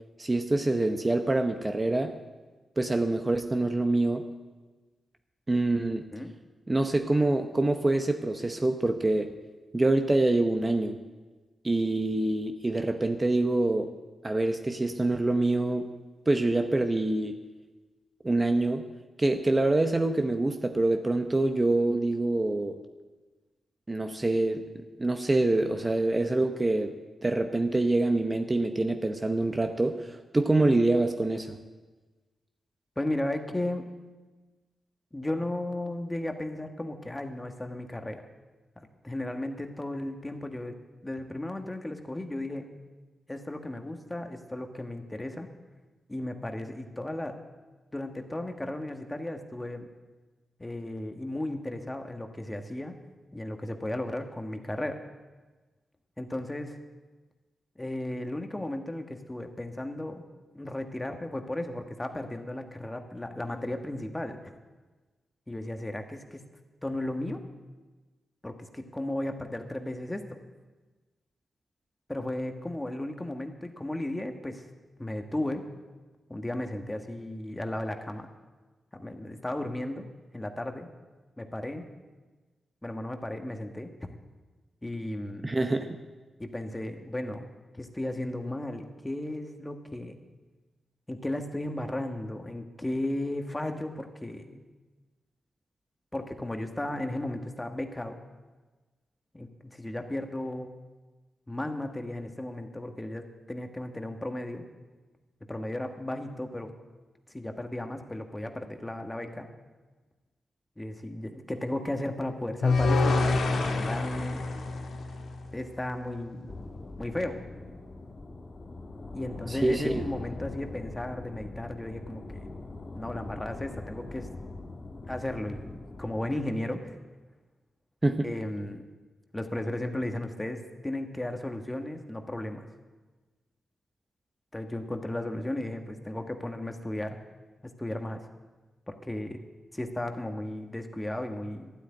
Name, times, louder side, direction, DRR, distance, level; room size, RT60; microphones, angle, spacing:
voice 1, 0.2-2.1 2.8-4.3 5.5-6.0 6.7-9.3 9.7-11.0 11.6-13.9 14.2-15.9 16.3-17.3 18.2-18.8 19.2-22.8 23.9-26.9 27.2-31.5 85.4-85.9 119.5-120.0 128.0-128.3, right 2 dB, 25° right, 6 dB, 0.8 m, -26 dB
voice 2, 33.0-33.9 35.1-38.2 38.8-40.7 41.0-42.7 43.3-45.5 46.1-47.4 47.9-49.9 50.6-52.9 53.3-55.0 56.2-56.7 57.8-60.2 60.5-64.4 65.5-66.5 66.8-67.4 68.4-70.4 72.1-74.6 75.0-75.6 76.3-78.3 78.9-80.1 80.3-80.9 81.4-81.8 82.8-84.2 84.8-85.6 86.4-87.5 87.7-90.2 91.1-94.6 96.1-98.2 99.3-100.7 101.5-104.6 105.5-106.7 107.3-109.5 110.8-114.5 115.5-116.5 117.0-117.4 119.1-122.5 122.9-124.3 125.1-127.0 128.2-128.8 129.3-132.7 134.5-137.2 137.6-138.3 138.9-139.4 139.7-141.7, left 1 dB, 15° left, 5 dB, 1.4 m, -35 dB
sound 1, 112.6-115.8, left 3 dB, 80° left, 1.8 m, -27 dB
sound 2, 116.5-126.5, left 2 dB, 35° left, 1.3 m, -42 dB
12.5 x 8.3 x 9.5 m, 1.3 s
cardioid pair, 80°, 0 cm